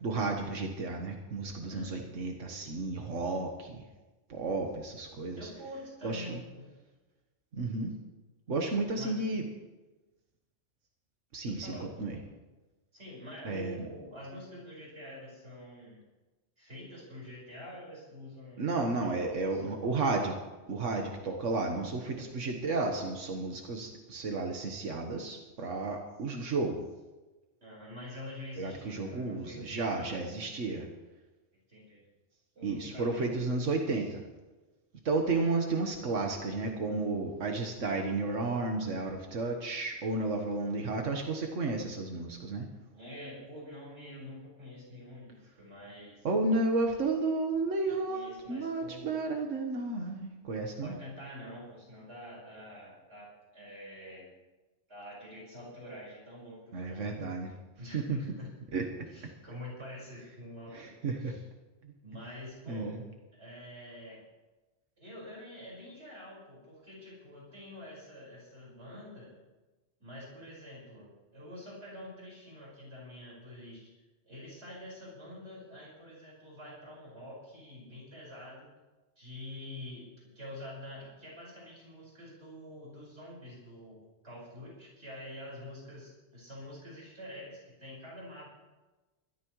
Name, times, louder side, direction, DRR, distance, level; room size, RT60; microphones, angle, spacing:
voice 1, 0.0-3.9 4.3-5.5 6.0-6.4 7.5-8.0 8.5-9.5 11.3-12.2 13.4-13.9 18.6-20.4 20.7-26.8 28.6-30.9 32.6-34.2 35.0-42.7 46.2-51.0 56.7-57.5 57.9-58.2 58.7-59.1 60.7-61.4 61.8-61.9 62.7-63.0, right 3 dB, 85° right, 2 dB, 1.6 m, -32 dB
voice 2, 1.7-2.1 5.4-6.7 9.0-9.2 11.4-12.3 12.9-16.0 16.6-19.6 27.6-30.4 31.7-32.0 32.5-34.1 42.9-46.3 47.9-49.1 50.8-54.3 54.9-57.0 57.7-58.5 59.1-60.9 61.2-61.4 62.0-62.9 63.3-64.2 65.0-69.3 70.0-73.9 74.2-78.7 79.2-80.1 80.4-88.4, left 1 dB, 65° right, -5 dB, 5.5 m, -46 dB
21.5 x 13.5 x 3.1 m, 1.2 s
omnidirectional pair, 1.2 m